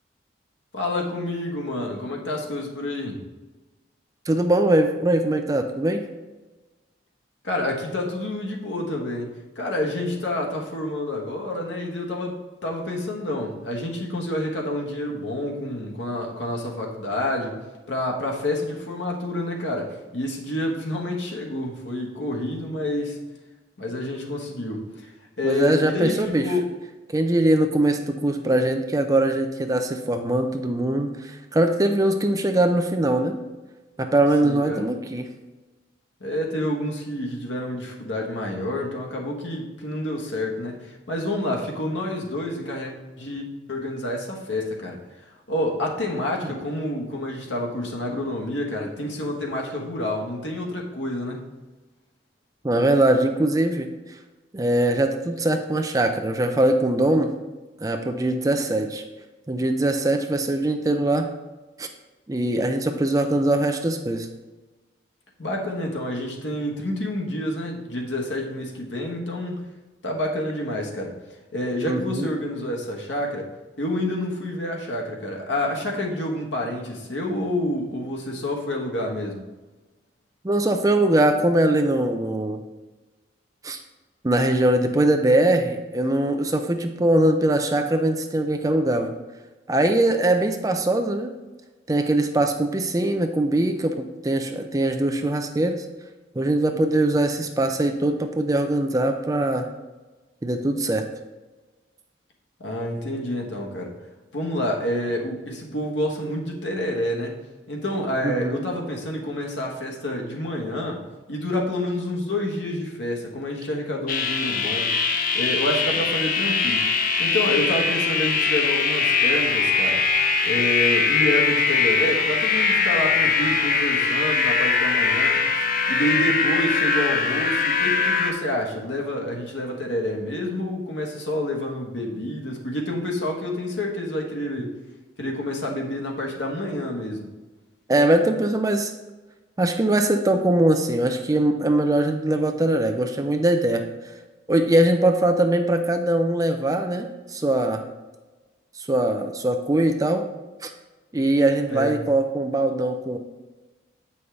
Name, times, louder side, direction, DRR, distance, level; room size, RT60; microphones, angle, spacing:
voice 1, 0.7-3.2 7.4-17.5 17.9-23.2 23.8-25.1 25.4-26.7 34.4-34.9 36.2-42.9 43.2-43.4 43.7-45.0 45.5-51.4 65.4-69.6 70.0-71.1 71.5-73.5 73.8-79.4 102.6-103.9 104.3-107.4 107.7-111.0 111.3-114.9 115.3-116.9 117.2-120.0 120.4-134.7 135.2-137.3 151.7-152.0, left 1 dB, 75° left, 0 dB, 1.3 m, -28 dB
voice 2, 4.3-6.0 25.4-26.4 27.1-33.4 34.0-35.3 52.6-53.9 54.5-57.3 57.8-59.0 59.5-61.3 61.8-61.9 62.3-64.3 71.9-72.3 80.4-82.6 83.6-83.8 84.2-89.1 89.7-91.3 91.9-95.8 96.4-99.7 100.4-101.1 108.2-108.7 137.9-138.9 139.6-143.8 144.5-147.9 148.8-150.3 150.6-150.7 151.1-153.2, right 1 dB, 20° right, 6 dB, 0.4 m, -21 dB
sound 1, 114.1-128.3, left 5 dB, 45° left, 0.6 m, -21 dB
8.0 x 5.5 x 3.3 m, 1.2 s
head